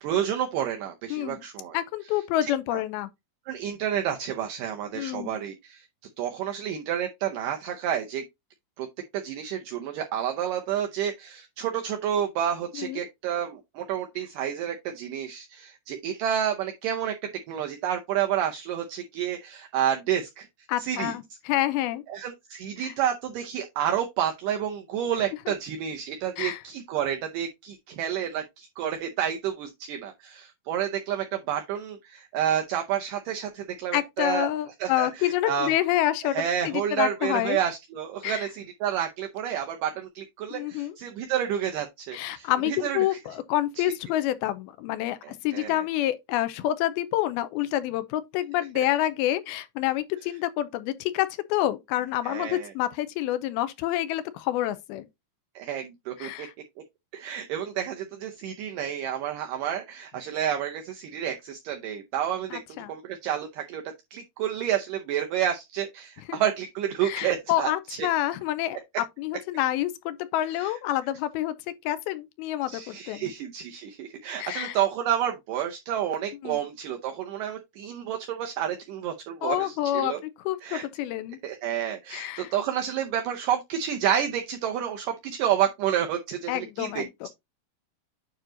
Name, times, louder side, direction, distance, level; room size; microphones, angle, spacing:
voice 1, 0.0-1.8 2.4-2.8 3.5-5.9 6.2-8.2 8.8-8.9 9.1-17.1 17.5-20.5 20.8-21.2 22.1-34.5 34.8-35.7 36.2-43.2 43.8-43.9 45.2-45.8 48.6-48.7 52.2-52.7 55.6-56.5 57.1-62.6 62.9-67.7 68.0-68.1 70.6-70.7 72.7-80.2 80.6-80.9 81.4-87.3, right 9 dB, 75° right, 2.2 m, -30 dB
voice 2, 1.1-1.4 1.7-3.1 4.9-5.4 12.8-13.1 20.7-22.0 22.8-22.9 26.4-26.6 33.9-37.6 38.2-38.5 40.5-40.9 42.1-55.1 56.2-56.5 62.5-62.9 66.3-66.4 67.0-71.6 71.8-73.3 74.4-74.8 76.4-76.6 79.4-80.1 80.5-81.4 82.1-82.5 86.5-87.3, left 14 dB, 90° left, 2.6 m, -28 dB
9.0 x 3.0 x 3.9 m
omnidirectional pair, 4.3 m